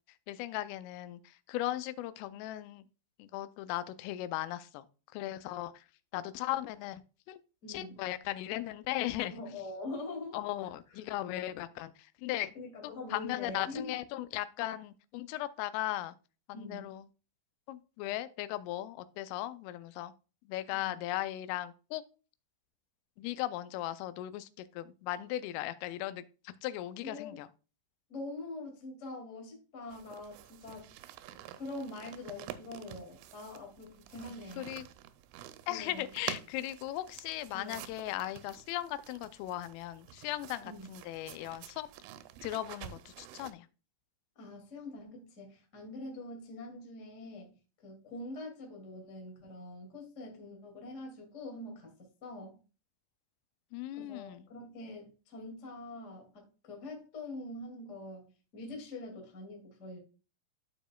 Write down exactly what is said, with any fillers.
내 생각에는 그런 식으로 겪는 것도 나도 되게 많았어. 그래서 나도 처음에는 친? 막 음. 약간 이랬는데 어, 어. 어 네가 왜 약간 근데 그니까 또 누가 반면에 뭔데. 나중에 좀 약간 움츠렀다가 음. 반대로 어, 왜? 내가 뭐? 어때서? 뭐 이러면서 내가 내 음. 아이랑 꼭 네가 먼저 와서 놀고 싶게끔 만들이라 약간 이런 느- 갑자기 오기가 오, 생겨. 너무 진짜 멋있다. 나 진짜 그런 마인드 너무 부러워. 나 앞으로 그렇게 할래. 그리, 어. 그리고 혹시 어. 만약에 아이가 수영 같은 거 좋아하면 수영장 음. 같은데 이런 수업 들어보는 것도 추천해요. 아, 수영장, 그치. 안 그래도 지난주에 그 공 가지고 노는 그런 코스에 등록을 해가지고 한번 갔었어. 그래서 음, 그렇게 점차 바- 그 활동하는 거 뮤직실내도 다니고 그러려고.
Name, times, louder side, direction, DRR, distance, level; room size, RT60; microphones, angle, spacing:
voice 1, 0.3-2.8 3.2-4.8 5.1-5.8 6.1-7.4 7.7-9.3 10.3-12.5 13.1-16.1 16.5-17.0 17.7-20.1 20.5-22.0 23.2-27.5 34.3-34.9 35.7-41.9 42.4-43.7 53.7-54.4, left 14 dB, 85° left, 13 dB, 3.1 m, -37 dB
voice 2, 7.6-8.0 9.3-11.0 12.5-13.9 16.5-17.0 20.7-21.0 27.0-27.4 28.1-30.9 31.5-34.7 35.7-36.1 37.5-37.9 40.6-40.9 44.3-47.6 47.8-52.6 53.9-60.0, left 2 dB, 35° left, 1 dB, 1.1 m, -44 dB
sound 1, 29.9-43.5, right 12 dB, 85° right, 3.0 m, -48 dB
14.0 x 5.0 x 2.3 m, 0.34 s
omnidirectional pair, 5.6 m